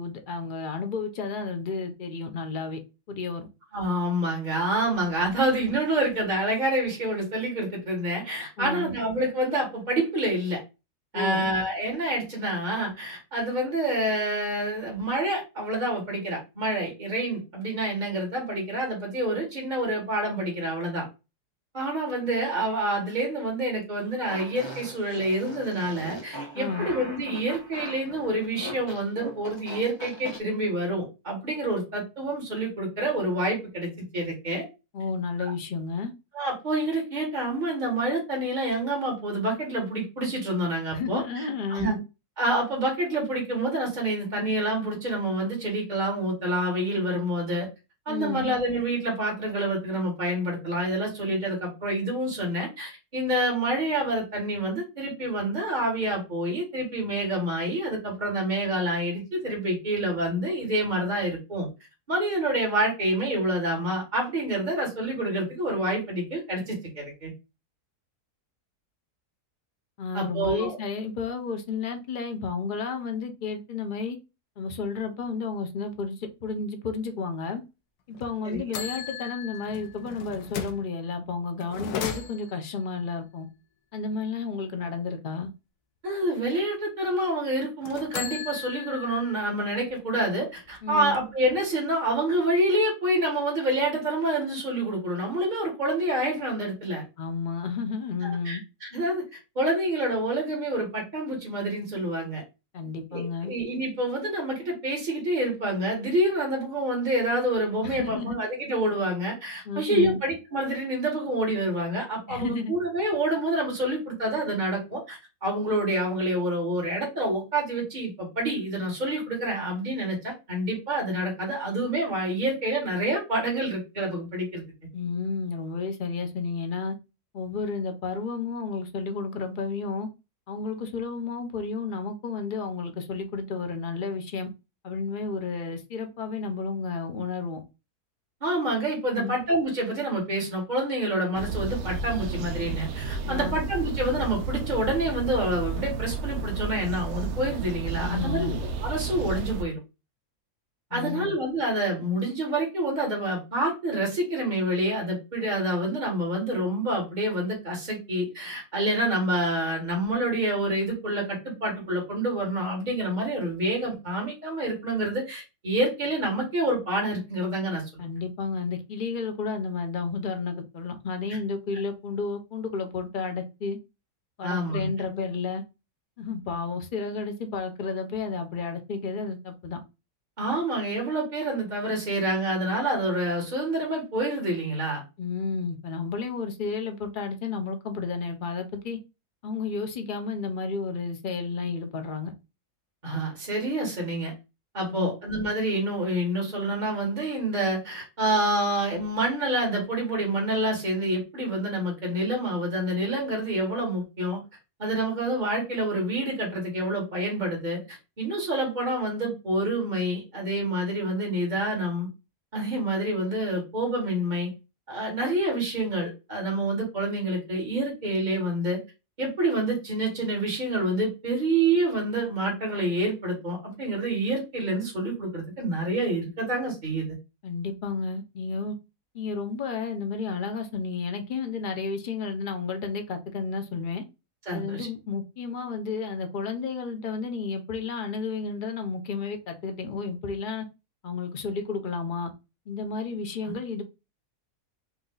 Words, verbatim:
உத் அவங்க அனுபவிச்சா தான் அது வந்து தெரியும் நல்லாவே. புரிய வரும். ஆமாங்க, ஆமாங்க. அதாவது இன்னொன்னும் இருக்கு. அந்த அழகான விஷயம் ஒண்ணு சொல்லிக் குடுத்துட்டு இருந்தேன். ஆனா, அது ம். அவளுக்கு வந்து அப்ப படிப்புல இல்ல. ஆ ஓ! என்ன ஆயிடுச்சுன்னா, அது வந்து மழை அவ்வளோதான் அவ படிக்கிறா. மழை, ரெயின் அப்டின்னா என்னங்கிறது தான் படிக்கிறா. அத பத்தி ஒரு சின்ன ஒரு பாடம் படிக்கிறா அவ்வளோதான். ஆனா வந்து அவ அதுலேருந்து வந்து எனக்கு வந்து நான் இயற்கை சூழல்ல இருந்ததுனால, எப்படி வந்து இயற்கையிலேருந்து ஒரு விஷயம் வந்து போறது இயற்கைக்கே திரும்பி வரும். அப்படிங்கிற ஒரு தத்துவம் சொல்லிக் குடுக்குற ஒரு வாய்ப்பு கிடைச்சுச்சு எனக்கு. ஓ! நல்ல விஷயங்க. அப்போ என்கிட்ட கேட்டா, "அம்மா இந்த மழை தண்ணியெல்லாம் எங்கம்மா போகுது?" பக்கெட்ல புடி புடிச்சிட்டு இருந்தோம் நாங்க அப்போ. அ அப்ப பக்கெட்ல புடிக்கும்போது நான் சொன்னேன், "இந்த தண்ணியெல்லாம் புடிச்சு நம்ம வந்து செடிக்கெல்லாம் ஊத்தலாம், வெயில் வரும்போது. அந்த ம். மாரிலாம் அதே வீட்ல பாத்திரம் கழுவுறதுக்கு நம்ம பயன்படுத்தலாம்." இதெல்லாம் சொல்லிட்டு அதுக்கப்புறம் இதுவும் சொன்னேன். இந்த மழையா வர தண்ணி வந்து திருப்பி வந்து ஆவியா போயி, திருப்பி மேகமாயி, அதுக்கப்புறம் அந்த மேகம்லாம் ஆயிடுச்சு, திருப்பி கீழ வந்து இதே மாரி தான் இருக்கும். மனிதனுடைய வாழ்க்கையுமே இவ்வளோதாம்மா, அப்படிங்கிறத நான் சொல்லிக் குடுக்கறதுக்கு ஒரு வாய்ப்பு அன்னைக்கு கிடைச்சுச்சுங்க எனக்கு. ஆ அப்போ ரொம்பவே சரியா இப்போ ஒரு சில நேரத்தில இப்ப அவங்கலாம் வந்து கேட்டு இந்த மாரி நம்ம சொல்றப்ப வந்து அவங்க சொன்னா புரிச்சு புரிஞ்சு புரிஞ்சுக்குவாங்க. இப்ப அவங்க வந்து சரிங்க. விளையாட்டுத்தனம் இந்த மாரி இருக்கப்ப நம்ம அத சொல்ல முடியாதுல்ல. அப்ப அவங்க கவனிக்கிறது கொஞ்சம் கஷ்டமால்ல இருக்கும். அந்த மாரிலாம் உங்களுக்கு நடந்திருக்கா? விளையாட்டுத்தனமா அவங்க இருக்கும்போது கண்டிப்பா சொல்லிக் குடுக்கணும்னு நாம நினைக்கக்கூடாது. ஆ ம். அப்ப என்ன செய்யணும், அவங்க வழியிலேயே போய் நம்ம வந்து விளையாட்டுத்தனமா இருந்து சொல்லிக் குடுக்கணும். நம்மளுமே ஒரு குழந்தையா ஆயிடணும் அந்த இடத்துல. ஆமா. ம். அதாவது குழந்தைங்களோட உலகமே ஒரு பட்டாம்பூச்சி மாதிரின்னு சொல்லுவாங்க. இ கண்டிப்பாங்க. இ இனி இப்போ வந்து நம்மகிட்ட பேசிக்கிட்டே இருப்பாங்க. திடீர்னு அந்த பக்கம் வந்து ஏதாவது ஒரு பொம்மைய பார்ப்பாங்க, அதுகிட்ட ஓடுவாங்க. ஐய்யய்யோ! ம். படிக்க மறந்துட்டேன்னு இந்த பக்கம் ஓடி வருவாங்க. அப்ப அவங்க கூடவே ஓடும்போது நம்ம சொல்லிக் குடுத்தா தான் அது நடக்கும். அவங்களுடைய அவங்கள ஒரு ஒரு இடத்துல உட்காத்தி வச்சு, "இப்ப படி, இத நான் சொல்லிக் குடுக்குறேன்" அப்படின்னு நெனச்சா, கண்டிப்பா அது நடக்காது. அதுவுமே வ இயற்கையில நெறைய பாடங்கள் இருக்குங்க நமக்கு படிக்கிறதுக்கு. ம். ரொம்பவே சரியா சொன்னீங்க. ஏன்னா, ஒவ்வொரு இந்த பருவமும் அவங்களுக்கு சொல்லிக் குடுக்குறப்பயும், அவங்களுக்கு சுலபமாவும் புரியும். நமக்கும் வந்து அவங்களுக்கு சொல்லிக் குடுத்த ஒரு நல்ல விஷயம் அப்படின்னு மாரி ஒரு சிறப்பாவே நம்மளும் அ உணர்வோம். ஆமாங்க. இப்ப இந்த ம். பட்டாம்பூச்சிய பத்தி நம்ம பேசினோம். குழந்தைங்களோட மனசு வந்து பட்டாம்பூச்சி மாதிரின்னு. அந்த ஆ. பட்டாம்பூச்சிய வந்து நம்ம பிடிச்ச உடனே வந்து அ அப்படியே பிரஸ் பண்ணி பிடிச்சோம்னா என்ன ஆகும்? அது போயிருது இல்லைங்களா? அந்த மாரி ம். நம்ம மனசும் உடைஞ்சு போயிரும். அதனால ம். வந்து அத முடிஞ்ச வரைக்கும் வந்து அத வ பார்த்து ரசிக்கிறோமே வெளிய, அத பிடி அத வந்து நம்ம வந்து ரொம்ப அப்படியே வந்து கசக்கி, இல்லைன்னா நம்ம நம்மளுடைய ஒரு இதுக்குள்ள கட்டுப்பாட்டுக்குள்ள கொண்டு வரணும் அப்படிங்கிற மாரி ஒரு வேகம் காமிக்காம இருக்கணுங்கிறது, இயற்கையிலே நமக்கே ஒரு பாடம் இருக்குங்கிறதாங்க நான் சொல்லுவேன். கண்டிப்பாங்க. அந்த கிளிகள் கூட அந்த மாரி தான் உதாரணத்துக்கு சொல்லலாம். அதையும் வந்து கீழ கூண்டு கூண்டுக்குள்ள போட்டு அடைச்சு ஆமாங்க. வளர்க்குறேன்ற பேர்ல பாவம் சிறகடிச்சு பறக்கிறத போய் அத அப்படி அடைச்சு வைக்கிறது அது தப்பு தான். ஆமாங்க. எவ்வளோ பேர் அந்த தவற செய்றாங்க. அதனால அதோட சுதந்திரமே போயிருது இல்லைங்களா? ம். இப்ப நம்மளையும் ஒரு சீரியல்ல போட்டு அடிச்சா நம்மளுக்கும் அப்படித்தானே இருக்கும். அத பத்தி அவங்க யோசிக்காம இந்த மாரி ஒரு செயல்லாம் ஈடுபடுறாங்க. ஆ சரியா சொன்னீங்க. அப்போ ம். அந்த மாதிரி இன்னும் இன்னும் சொல்லணும்னா வந்து இந்த ஆ மண்ணெல்லாம் இந்த பொடி பொடி மண்ணெல்லாம் சேர்ந்து எப்படி வந்து நமக்கு நிலம் ஆவுது? அந்த நிலங்கிறது எவ்வளோ முக்கியம்? அது நமக்கு வந்து வாழ்க்கையில ஒரு வீடு கட்டுறதுக்கு எவ்வளோ பயன்படுது? இன்னும் சொல்லப்போனா வந்து பொறுமை, அதே மாதிரி வந்து நிதானம், அதே மாதிரி வந்து கோபமின்மை, அ நெறைய விஷயங்கள் அ நம்ம வந்து குழந்தைங்களுக்கு இயற்கையிலே வந்து எப்படி வந்து சின்ன சின்ன விஷயங்கள் வந்து பெரிய வந்து மாற்றங்களை ஏற்படுத்தும் அப்படிங்கிறது இயற்கையிலேருந்து சொல்லிக் குடுக்குறதுக்கு நெறைய இருக்கதாங்க செய்யுது. கண்டிப்பாங்க. நீங்க நீங்க ரொம்ப இந்த மாரி அழகா சொன்னீங்க. எனக்கே வந்து நெறைய விஷயங்கள் வந்து நான் உங்கள்ட்ட இருந்தே கத்துக்கன்னு தான் சொல்வேன். அது வந்து சந்தோஷம். முக்கியமா வந்து அந்த குழந்தைகள்ட்ட வந்து நீங்க எப்படிலாம் அணுகுவீங்கன்றத நான் முக்கியமாவே கத்துக்கிட்டேன். ஓ! இப்படிலாம் அவங்களுக்கு சொல்லிக் குடுக்கலாமா? இந்த மாரி விஷயங்கள் இது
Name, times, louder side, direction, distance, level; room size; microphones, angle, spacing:
voice 1, 0.0-2.8 3.1-3.5 8.6-8.9 11.1-11.5 26.5-26.9 34.9-36.1 40.9-42.0 48.1-48.5 70.0-74.2 74.6-77.6 78.1-83.5 83.9-85.5 90.8-91.1 97.2-98.6 102.7-103.5 107.8-108.4 109.6-110.2 112.3-112.7 124.9-127.0 127.3-130.1 130.5-134.5 134.8-137.6 139.1-139.3 143.3-143.6 148.0-148.6 150.9-151.3 168.0-173.8 174.4-175.6 176.2-179.8 185.2-189.0 189.4-192.3 194.9-195.1 227.4-228.7 229.1-234.0 234.5-240.6 241.0-242.3 242.7-243.8, left 4 dB, 55° left, 0.5 m, -32 dB
voice 2, 3.7-10.6 11.1-21.1 21.7-34.7 36.3-42.0 42.4-47.7 48.1-61.7 62.1-67.3 70.1-70.7 78.5-78.8 86.0-97.0 98.2-102.4 103.1-124.6 138.4-149.8 150.9-167.8 174.4-174.9 180.4-185.0 193.0-194.3 194.7-204.4 204.8-212.1 212.5-214.5 214.9-218.8 219.2-227.1 234.5-234.9, right 1 dB, 30° right, 1.9 m, -27 dB
Fart, 24.3-30.4, equal, 20° left, 1.2 m, -40 dB
sound 1, 78.1-78.3 78.7-80.9 81.6-82.7 87.8-89.4 89.9-90.0 90.4-91.4, left 8 dB, 80° left, 1.2 m, -36 dB
sound 2, 141.4-149.6, right 4 dB, 70° right, 1.1 m, -32 dB
4.5 x 2.6 x 3.8 m
omnidirectional pair, 1.7 m